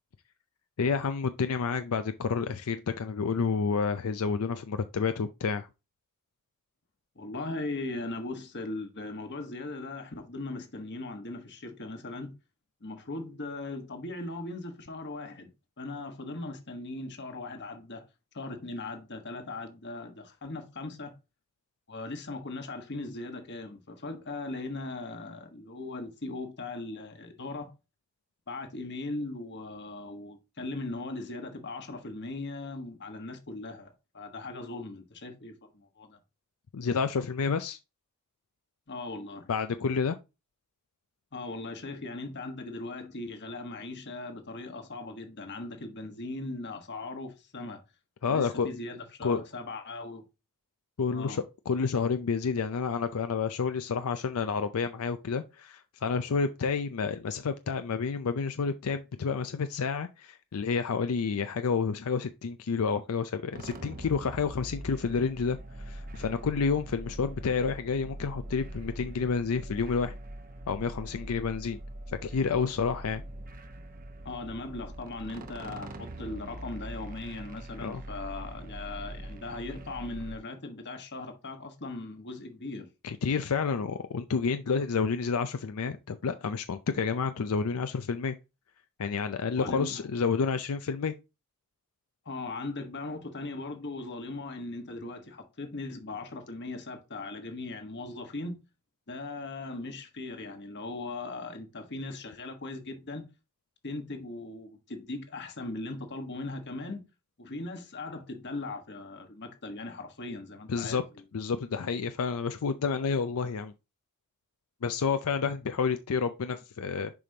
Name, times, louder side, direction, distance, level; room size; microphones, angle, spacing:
voice 1, 0.8-5.7 36.7-37.8 39.5-40.2 48.2-48.7 49.2-49.4 51.0-70.1 70.7-71.8 72.2-73.2 77.8-78.0 83.0-88.3 89.0-91.1 110.7-111.0 111.3-113.7 114.8-117.1, left 5 dB, 85° left, 0.5 m, -29 dB
voice 2, 7.1-12.3 12.8-15.5 15.8-18.0 18.3-21.1 21.9-27.7 28.5-36.2 38.9-39.5 41.3-47.8 48.3-50.2 51.1-51.4 74.2-82.9 89.5-90.1 92.2-98.6 99.1-103.3 103.8-107.0 107.4-111.0, left 2 dB, 55° left, 1.4 m, -39 dB
sound 1, 63.5-80.4, right 1 dB, 40° right, 0.9 m, -42 dB
7.0 x 5.2 x 2.8 m
head